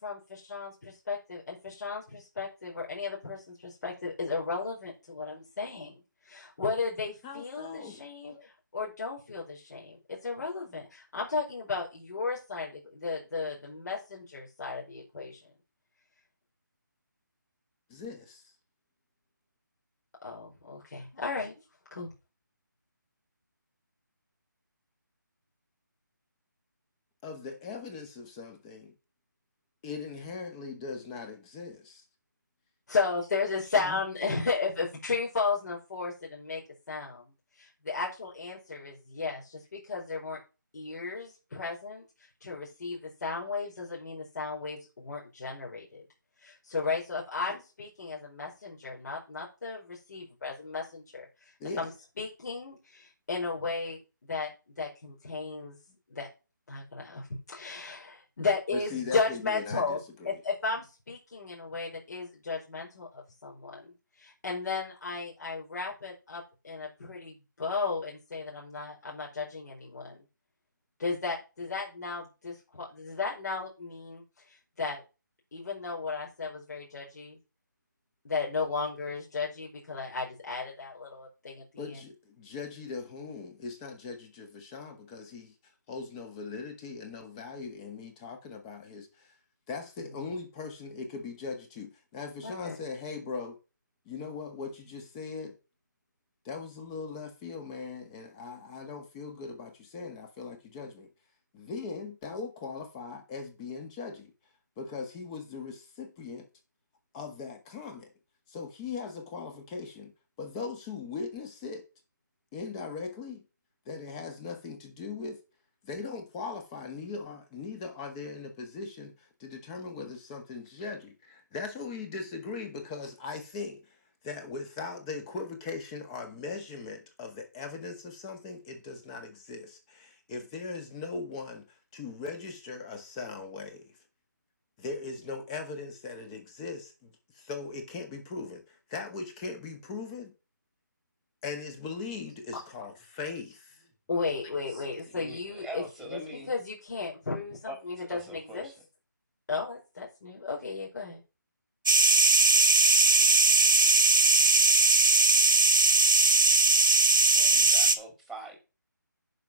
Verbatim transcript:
from Fashan's perspective, and Fashan's perspective or any other person's perspective is irrelevant to what I'm saying. Whether they feel so? the shame or don't feel the shame, it's irrelevant. I'm talking about your side, of the, the, the, the messenger side of the equation. This. Oh, okay. All right, cool. Of the evidence of something, it inherently does not exist. So if there's a sound, if, if a tree falls in the forest, it'll make a sound. The actual answer is yes. Just because there weren't ears present to receive the sound waves doesn't mean the sound waves weren't generated. So, right, so if I'm speaking as a messenger, not not the receiver, but as a messenger, if yes. I'm speaking in a way that that contains that, how can I, that but is see, judgmental, if, if I'm speaking in a way that is judgmental of someone, and then I I wrap it up in a pretty bow and say that I'm not I'm not judging anyone, does that does that now disqual does that now mean that even though what I said was very judgy, that it no longer is judgy because I, I just added that little thing at the but end? Ju- judgy to whom? It's not judgy to Fashan because he holds no validity and no value in me talking about his. That's the only person it could be judgy to. Now, if Fashan okay. said, hey, bro, you know what? What you just said, that was a little left field, man, and I, I don't feel good about you saying that. I feel like you judge me. Then that will qualify as being judgy, because he was the recipient of that comment. So he has a qualification. But those who witness it indirectly, that it has nothing to do with, they don't qualify, neither are, neither are they in a position to determine whether something's judgy. That's where we disagree, because I think that without the equivocation or measurement of the evidence of something, it does not exist. If there is no one to register a sound wave, there is no evidence that it exists, so it can't be proven. That which can't be proven and is believed is called faith. Wait, wait, wait. So you, if, so just me, because you can't prove something means it doesn't exist? Oh, that's, that's new. Okay, yeah, go ahead. Fight.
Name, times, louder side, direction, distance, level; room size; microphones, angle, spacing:
voice 1, 0.0-15.4 20.2-21.5 21.9-22.1 32.9-36.6 36.9-40.4 40.7-42.0 42.4-46.0 46.4-51.9 52.2-54.0 54.3-54.5 54.8-55.8 56.1-56.3 56.7-60.0 60.2-63.9 64.2-70.1 71.0-74.2 74.8-75.0 75.5-77.4 78.2-82.0 92.4-92.8 144.1-145.8 146.1-148.7 149.5-151.2, left 4 dB, 55° left, 5.1 m, -34 dB
voice 2, 7.2-8.0 17.9-18.4 27.2-28.9 29.8-32.0 33.9-34.0 51.6-51.9 58.7-60.4 81.8-85.5 85.9-89.3 89.7-93.6 94.1-95.5 96.4-101.1 101.5-104.3 104.8-106.5 107.1-108.1 108.5-110.1 110.4-111.8 112.5-113.4 113.8-115.4 115.8-119.1 119.4-124.0 124.2-133.9 134.8-140.3 141.4-143.5, left 4 dB, 15° left, 1.6 m, -39 dB
voice 3, 144.7-146.5 147.7-148.7 157.3-158.6, right 1 dB, ahead, 2.1 m, -43 dB
sound 1, 151.9-158.0, right 3 dB, 75° right, 1.8 m, -20 dB
10.5 x 5.4 x 6.2 m
figure-of-eight pair, 160°, 11 cm